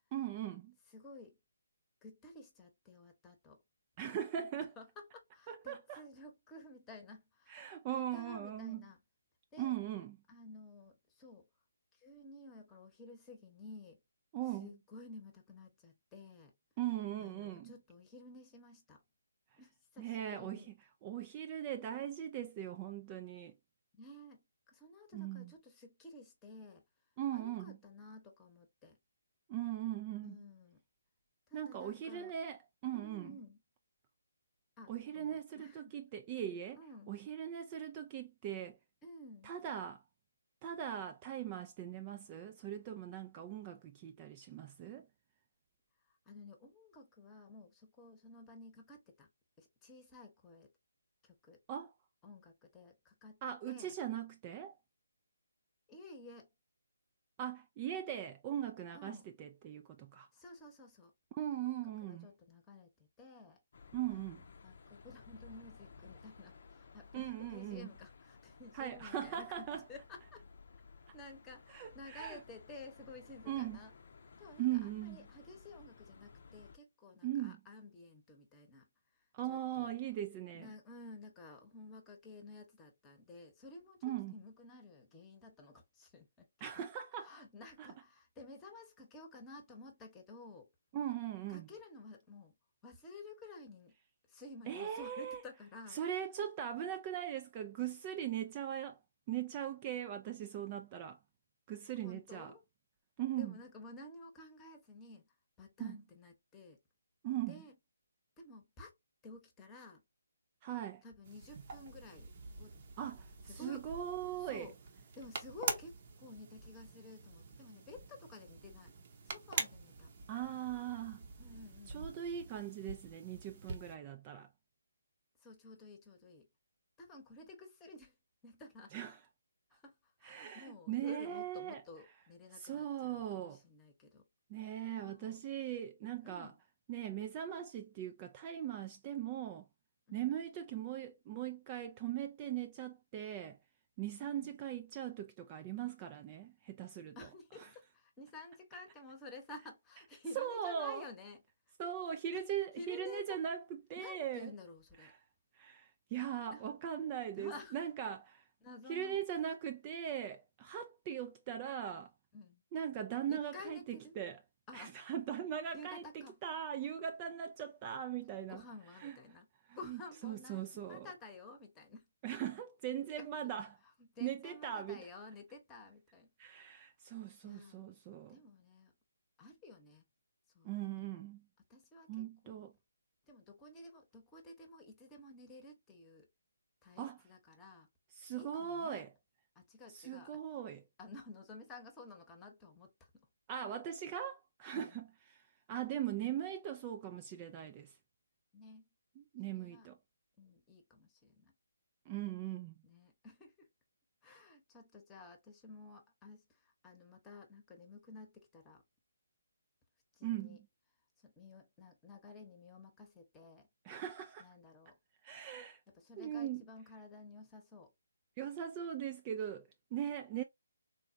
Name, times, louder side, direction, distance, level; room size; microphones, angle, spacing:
voice 1, 0.1-0.7 4.0-4.7 5.5-6.0 7.5-8.9 9.6-10.2 14.3-14.7 16.8-17.7 20.0-20.7 21.0-23.5 25.1-25.5 27.2-27.8 29.5-30.4 31.5-33.4 34.9-36.8 37.1-38.8 39.4-40.0 40.6-45.1 51.7-51.9 53.4-54.8 57.4-60.3 61.3-62.3 63.9-64.4 67.1-67.9 68.7-69.9 71.7-72.4 73.5-73.8 74.6-75.3 77.2-77.6 79.3-80.7 84.0-84.3 86.6-87.3 87.8-87.9 90.9-91.7 94.7-95.4 95.9-99.0 99.3-101.2 101.7-102.5 103.2-103.6 105.8-106.0 107.2-107.6 110.6-111.0 113.0-114.7 120.3-121.2 121.9-124.5 128.9-129.2 130.2-131.8 132.5-133.6 134.5-136.5 136.9-139.7 140.1-143.6 144.0-147.2 147.6-147.7 150.4-151.1 151.8-154.5 155.0-155.2 155.5-158.4 158.9-162.1 162.7-164.4 164.7-166.0 166.4-168.6 169.0-169.2 169.7-170.0 170.2-171.1 172.2-173.7 174.2-175.0 176.4-178.4 180.6-181.4 182.1-182.7 187.0-187.2 188.2-189.1 189.9-190.8 193.5-198.0 199.2-200.0 202.1-202.8 204.3-204.4 210.2-210.6 213.8-214.5 215.2-215.8 216.2-216.6 218.4-220.4, right 10 dB, 25° right, 0.3 m, -40 dB
voice 2, 0.9-1.4 2.0-3.6 4.0-4.5 4.8-9.0 9.5-9.7 10.3-11.5 11.9-14.0 14.6-16.5 17.2-19.0 19.6-20.7 23.9-26.8 27.3-29.0 30.2-30.8 31.5-32.3 32.9-33.6 34.8-36.0 36.8-37.1 39.0-39.5 46.3-49.3 49.6-50.7 51.2-51.6 52.2-53.4 53.7-53.9 55.9-56.5 58.9-59.3 60.3-61.1 61.6-63.6 64.1-64.2 64.6-70.4 71.1-73.9 74.4-78.9 79.5-79.9 80.5-84.0 84.3-86.5 87.2-90.7 91.5-92.6 92.8-93.9 94.3-96.0 102.0-102.6 103.4-105.3 105.6-106.8 107.5-107.7 108.4-108.9 109.2-110.0 111.0-112.3 112.6-112.9 113.5-113.8 114.4-114.7 115.1-118.9 119.3-120.1 121.4-122.1 125.4-126.5 127.0-128.2 128.4-128.9 129.7-129.9 130.2-134.3 134.9-135.4 136.2-136.6 140.1-140.3 144.2-144.6 147.2-151.4 152.3-152.5 152.8-153.4 154.0-155.1 156.5-156.8 157.4-157.8 158.6-159.2 162.3-162.6 163.3-164.2 164.7-165.0 165.7-166.4 168.5-169.5 169.7-172.1 173.2-173.5 173.8-176.3 177.4-177.9 178.3-178.9 179.4-180.0 180.5-180.9 181.7-182.7 183.3-186.3 186.8-187.9 188.4-189.0 189.5-190.4 191.0-193.3 194.7-195.0 198.5-198.8 199.5-199.9 200.4-201.5 202.8-203.7 204.2-208.8 210.1-210.6 211.2-213.7 214.4-215.0 215.9-217.9, left 2 dB, 15° left, 1.0 m, -53 dB
sound 1, 63.7-76.8, left 5 dB, 55° left, 0.6 m, -57 dB
sound 2, 111.2-124.0, right 4 dB, 40° right, 0.8 m, -45 dB
3.9 x 2.3 x 2.6 m
figure-of-eight pair, 150°, 0 cm